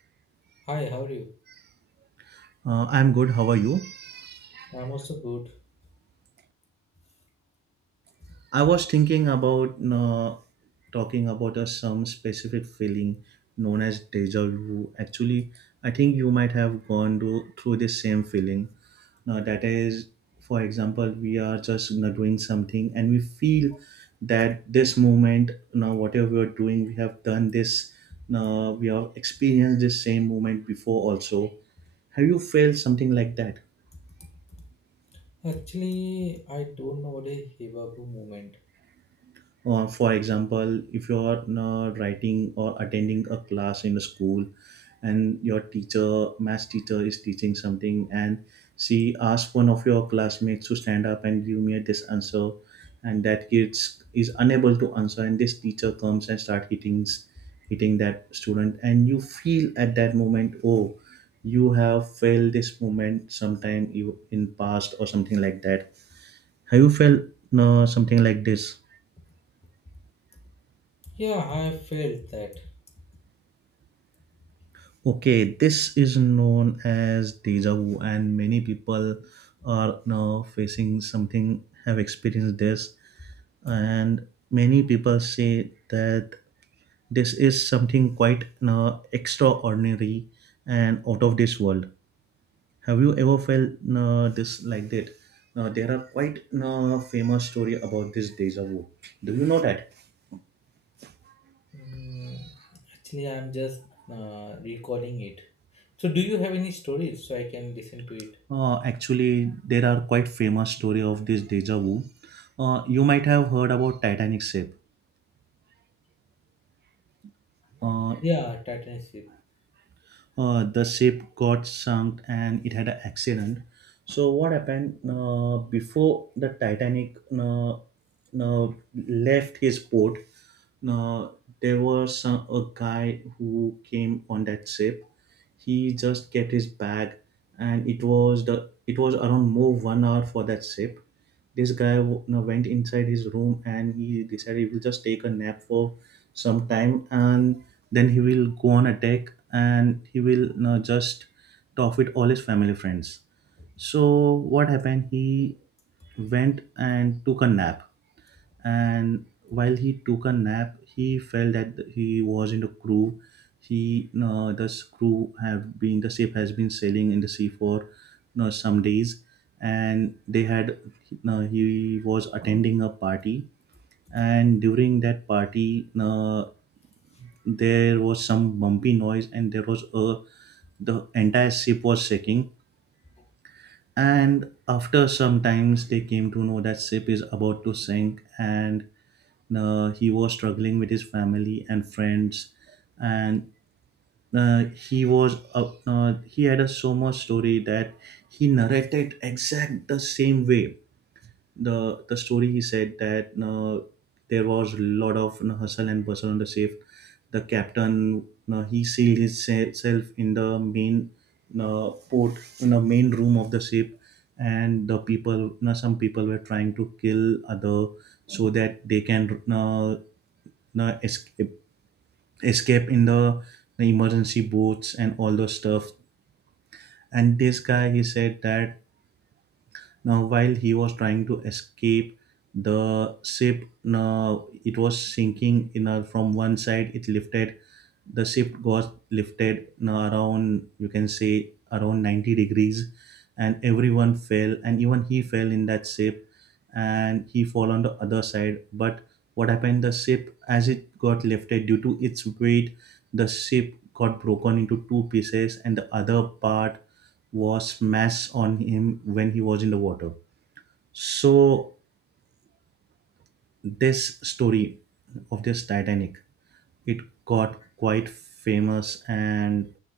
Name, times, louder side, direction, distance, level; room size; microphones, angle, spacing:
voice 1, 0.7-1.3 4.7-5.5 35.4-38.5 71.1-72.7 101.7-105.5 105.7-108.3 118.2-119.2, left 2 dB, 20° left, 1.9 m, -31 dB
voice 2, 2.3-4.7 8.5-10.4 10.9-13.2 13.6-15.5 15.8-18.7 19.3-20.0 20.5-27.9 28.3-31.5 32.1-33.5 39.6-48.4 48.8-52.5 53.0-57.2 57.7-61.2 61.4-65.8 66.2-66.3 66.7-68.8 75.0-81.6 81.8-82.9 83.6-84.2 84.5-86.3 87.1-90.2 90.7-91.9 92.8-95.1 95.6-99.8 100.3-100.4 101.0-101.1 102.2-102.5 108.5-114.7 117.8-118.2 120.4-123.6 124.1-127.8 128.3-130.2 130.8-131.3 131.6-135.0 135.7-137.1 137.6-140.9 141.6-145.9 146.4-147.6 147.9-149.2 149.5-151.2 151.8-153.2 153.8-155.5 156.2-157.9 158.6-160.7 161.0-163.2 163.7-167.8 168.4-169.2 169.6-170.8 171.2-173.5 174.1-176.5 177.2-180.5 180.8-182.5 184.0-188.8 189.5-192.5 193.0-193.5 194.3-200.7 201.6-203.9 204.3-211.1 211.5-213.9 214.4-217.9 218.3-220.0 220.7-221.5 222.4-225.9 226.7-228.7 229.7-232.1 232.5-237.5 238.1-246.2 246.7-249.0 249.4-252.7 253.1-256.8 257.3-260.1 260.9-261.7 263.6-264.8 265.1-266.2 266.9-268.1 268.5-269.7, right 8 dB, 35° right, 0.5 m, -24 dB
6.9 x 6.0 x 2.8 m
cardioid pair, 90°, 30 cm